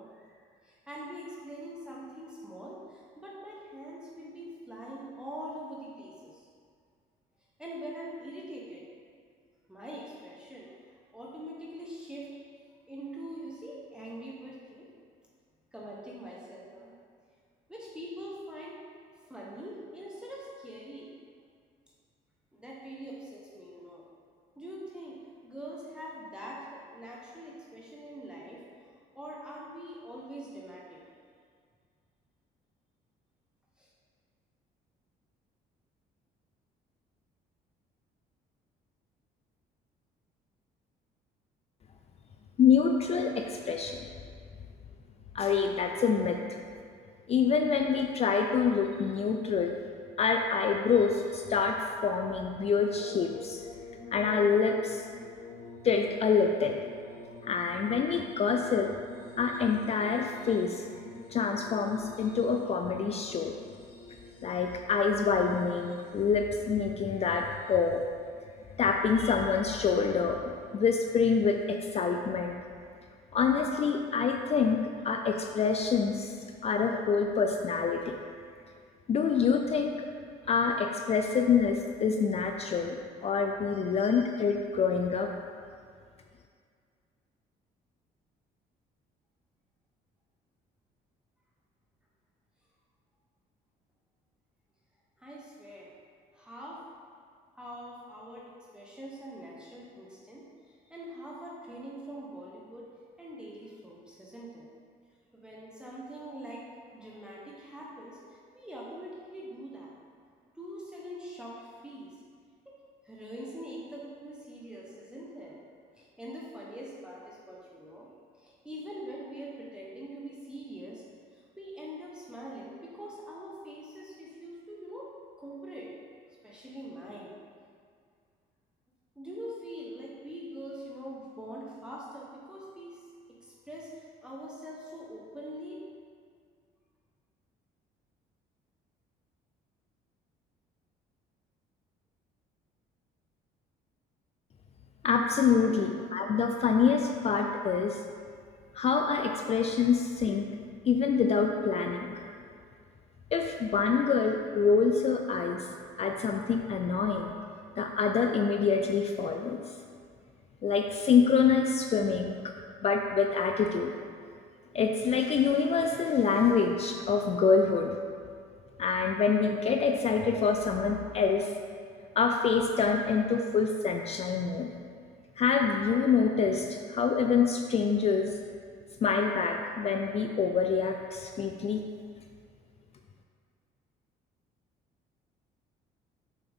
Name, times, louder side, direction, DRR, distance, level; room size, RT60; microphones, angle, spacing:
voice 1, 0.0-6.5 7.6-8.9 9.7-10.7 11.1-12.4 12.9-14.9 15.7-16.9 17.7-18.8 19.2-21.1 22.5-24.0 24.6-31.0 33.8-33.9 95.2-95.9 96.3-96.8 97.5-102.9 103.2-104.7 105.3-106.7 106.9-109.9 110.6-112.1 112.6-112.7 113.0-115.6 116.0-118.1 118.4-121.0 121.3-125.1 125.4-125.9 126.4-127.3 129.2-133.0 133.4-135.8 145.6-145.8, equal, 5° right, -5 dB, 1.1 m, -44 dB
voice 2, 42.6-44.1 45.3-46.6 47.3-49.8 50.2-53.6 54.1-55.0 55.8-56.8 57.4-58.9 59.4-60.8 61.3-63.6 64.4-68.0 68.8-70.4 70.7-72.6 73.3-76.3 76.6-78.2 79.1-79.9 80.5-85.3 145.0-148.0 148.7-150.5 150.9-152.3 153.3-155.7 156.0-157.3 157.8-159.6 160.6-162.4 162.8-163.9 164.7-167.9 168.8-171.5 172.2-174.7 175.4-178.4 179.0-181.9, left 6 dB, 40° left, 4 dB, 0.4 m, -26 dB
sound 1, 53.0-68.2 69.1-69.8 71.2-71.4, left 3 dB, 60° left, 1.3 m, -48 dB
7.0 x 5.8 x 3.6 m, 2.1 s
cardioid pair, 110°, 17 cm